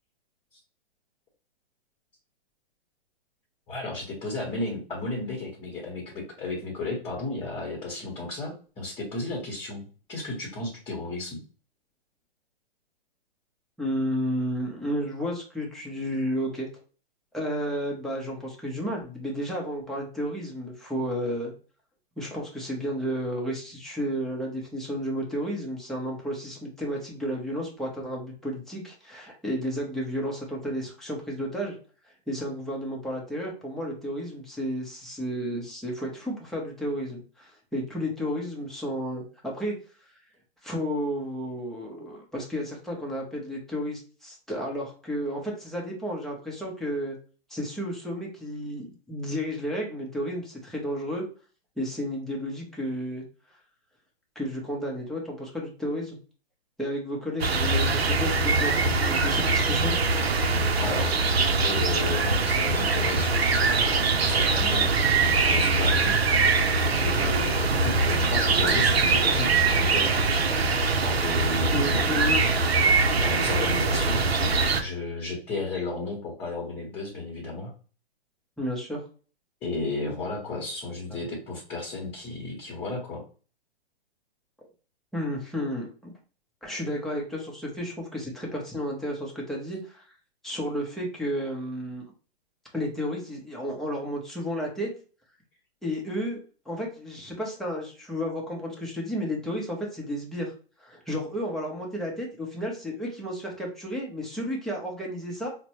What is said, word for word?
Ouais, alors j'étais posé à, Melen- à Molenbeek avec mes, avec, mes- avec mes collègues, pardon, il y a, il y a pas si longtemps que ça, et on s'était posé la question, qu'est-ce que tu penses du terrorisme? Hum, je vois ce que tu... Ok. Euh, bah, j'en pense que du mal. Mais déjà, avant de parler de terrorisme, faut, euh, je pense que c'est bien de restituer la définition du mot terrorisme. C'est un emploi systématique de la violence pour atteindre un but politique et des actes de violence, attentats, destruction, prise d'otages. Et c'est un gouvernement par la terreur. Pour moi, le terrorisme, c'est, c'est, c'est, faut être fou pour faire du terrorisme. Et tous les terrorismes sont. Après, faut. Parce qu'il y a certains qu'on appelle les terroristes, alors que. En fait, ça ça dépend. J'ai l'impression que c'est ceux au sommet qui dirigent les règles, mais le terrorisme, c'est très dangereux. Et c'est une idéologie que, que je condamne. Et toi, t'en penses quoi du terrorisme? Et avec vos collègues, vous en avez pensé quoi de, de- de- de cette discussion? Alors, euh, je pense que c'est vraiment intéressant. C'est vraiment un super point. Et pour moi, le terrorisme, c'est une personne qui emploie l'arme par des, par Mhm. des, par des organisations. Je, je tairai leur nom pour pas leur donner buzz, bien évidemment. Bien sûr. Et voilà, quoi, ce sont juste des, des pauvres personnes qui, qui, voilà, quoi. Mhm. Je suis d'accord avec toi sur ce fait. Je trouve que c'est très pertinent et intéressant ce que tu as dit sur le fait que hum, les terroristes, ils- on, on leur monte souvent la tête. Et eux, en fait, je sais pas si t'as- tu vas avoir comprendre ce que je te dis, mais les terroristes, en fait, c'est des sbires. Genre, eux, on va leur monter la tête et au final, c'est eux qui vont se faire capturer, mais celui qui a organisé ça,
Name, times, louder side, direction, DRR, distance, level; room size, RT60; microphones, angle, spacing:
voice 1, 3.7-11.4 60.8-61.2 61.6-66.2 67.0-70.4 71.0-72.0 73.2-74.2 74.8-77.7 79.6-83.2, left 2 dB, 20° left, -3 dB, 1.0 m, -34 dB
voice 2, 13.8-16.7 17.3-21.5 22.2-31.8 32.3-39.8 40.6-47.2 47.5-51.2 51.8-53.2 54.4-56.2 56.8-59.9 71.7-72.4 78.6-79.0 85.1-86.1 86.6-90.1 90.4-92.0 92.7-94.9 95.8-96.4 96.7-100.5 100.8-105.5, equal, ahead, -3 dB, 0.7 m, -32 dB
sound 1, 57.4-74.8, right 3 dB, 85° right, 0.6 m, -23 dB
4.2 x 2.1 x 2.9 m, 0.38 s
hypercardioid pair, 125°, 30 cm